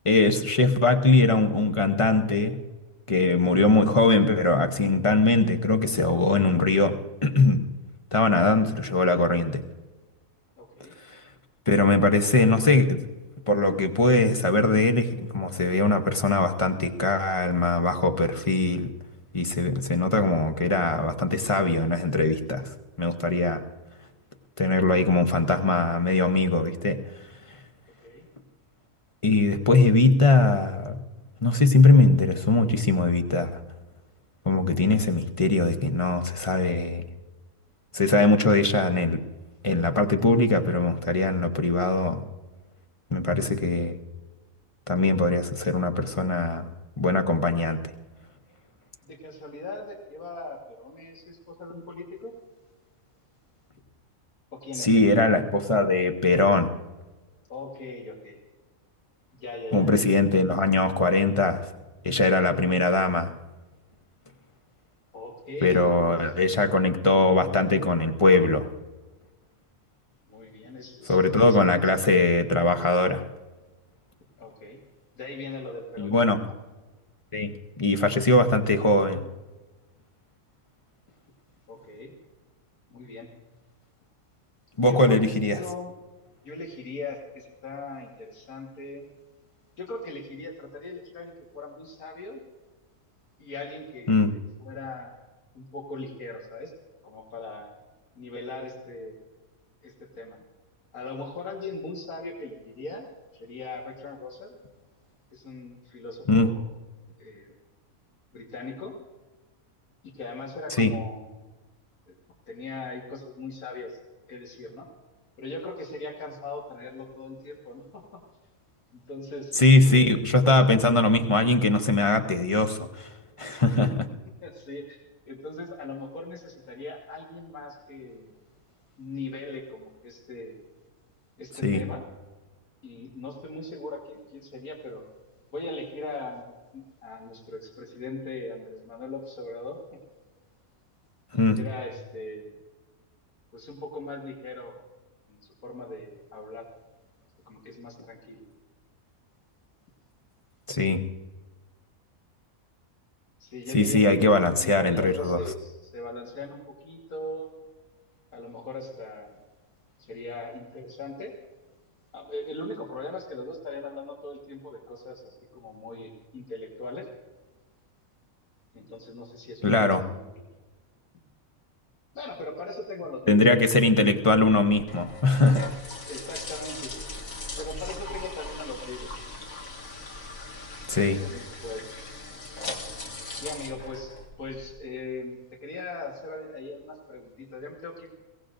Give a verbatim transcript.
Es, Jeff Buckley era un, un cantante que murió muy joven, pero accidentalmente, creo que se ahogó en un río. Estaba nadando, se lo llevó la corriente. Ok. Pero me parece, no sé, por lo que puedes saber de él, es como se veía una persona bastante calma, bajo perfil, y se, se nota como que era bastante sabio en las entrevistas. Me gustaría tenerlo ahí como un fantasma medio amigo, ¿viste? Ok. Y después Evita, no sé, siempre me interesó muchísimo Evita. Como que tiene ese misterio de que no se sabe, se sabe mucho de ella en el, en la parte pública, pero me gustaría en lo privado, me parece que también podrías ser una persona buena acompañante. ¿De casualidad Eva Perón es esposa de un político? ¿O quién era? Sí, era la esposa de Perón, Ok, ok. Ya, ya, un ya. presidente en los años cuarenta. Ella era la primera dama, Ok, pero ella conectó bastante con el pueblo, muy bien. Es, es sobre todo con la interesante. clase trabajadora. Ok. De ahí viene lo del Y peronismo. bueno, sí, y falleció bastante joven. Ok, muy bien. ¿Vos cuál Yo, elegirías? yo, yo elegiría, está interesante. Yo creo que elegiría, trataría de elegir a alguien que fuera muy sabio y alguien que, que Mm, fuera un poco ligero, ¿sabes? Como para nivelar este, este tema. A lo mejor alguien muy sabio que elegiría sería Bertrand Russell, que es un mm, filósofo eh, británico y que además era sí, como, tenía ahí cosas muy sabias que decir, ¿no? Pero yo creo que sería cansado tenerlo todo el tiempo, ¿no? Entonces, sí, sí, yo estaba pensando lo mismo, alguien que no se me haga tedioso. sí, entonces a lo mejor necesitaría alguien más que nivele como este, este Sí, tema y no estoy muy segura quién, quién sería, pero voy a elegir a, a nuestro expresidente Andrés Manuel López Obrador, que mm, era este, pues un poco más ligero en su forma de hablar, como que es más tranquilo. sí, Sí, yo sí, diría sí, hay que que balancear entre entre los los dos se, dos. se balancean un poquito, a lo mejor hasta sería interesante. Ah, eh, El único problema es que los dos estarían hablando todo el tiempo de cosas así como muy intelectuales, entonces no sé si eso Claro, fuera... Bueno, pero para eso tengo a los tendría que ser libros. intelectual uno mismo. Exactamente. Pero para eso tengo también a los libros. Entonces, Sí, pues, sí, amigo, pues, pues eh, te quería hacer ahí unas preguntitas. Ya me tengo que ir.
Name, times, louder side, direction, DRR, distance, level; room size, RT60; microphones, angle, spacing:
voice 1, 0.0-2.6 3.1-7.0 7.2-7.7 8.1-9.6 11.1-11.2 11.7-13.0 13.5-18.9 19.3-23.6 24.6-27.0 29.2-31.0 31.4-33.6 34.4-37.0 37.9-39.2 39.6-42.2 43.1-44.0 44.9-46.7 47.0-47.8 54.8-56.7 59.7-61.6 62.0-63.3 65.6-68.7 71.1-73.2 76.0-76.4 77.3-77.5 77.8-79.3 84.8-85.6 94.1-94.3 106.3-106.5 110.8-110.9 119.6-123.1 123.4-124.1 131.6-131.8 141.3-141.6 150.7-151.0 153.7-155.4 169.6-170.0 173.3-175.6 180.9-181.2, left 3 dB, 30° left, 7 dB, 0.7 m, -21 dB
voice 2, 10.6-10.9 28.0-28.3 49.0-52.3 54.5-55.1 57.5-58.4 59.3-59.9 65.1-66.0 66.4-66.5 70.3-71.6 74.4-74.8 75.2-76.5 81.7-82.1 82.9-83.3 84.8-85.9 86.4-89.0 89.8-92.4 93.4-95.2 95.5-96.7 97.0-97.7 98.2-99.2 99.8-100.4 100.9-103.1 103.3-104.5 105.3-106.7 107.2-107.6 108.3-108.9 110.0-111.3 112.1-112.2 112.5-114.0 114.3-114.9 115.4-118.2 118.9-120.1 123.9-124.0 124.4-128.4 129.0-130.6 131.4-132.0 132.8-135.1 135.5-140.0 141.6-142.5 143.5-144.8 145.3-146.7 147.5-148.4 153.4-154.3 154.6-157.5 158.3-159.3 160.0-161.3 162.1-167.1 168.7-170.2 172.2-173.4 176.1-177.1 177.6-179.4 181.2-181.8 183.3-184.1 184.4-188.1, left 3 dB, 90° left, -1 dB, 2.1 m, -39 dB
sound 1, 174.4-184.7, left 2 dB, 70° left, 2.2 m, -39 dB
22.5 x 17.5 x 2.6 m, 1.2 s
omnidirectional pair, 1.5 m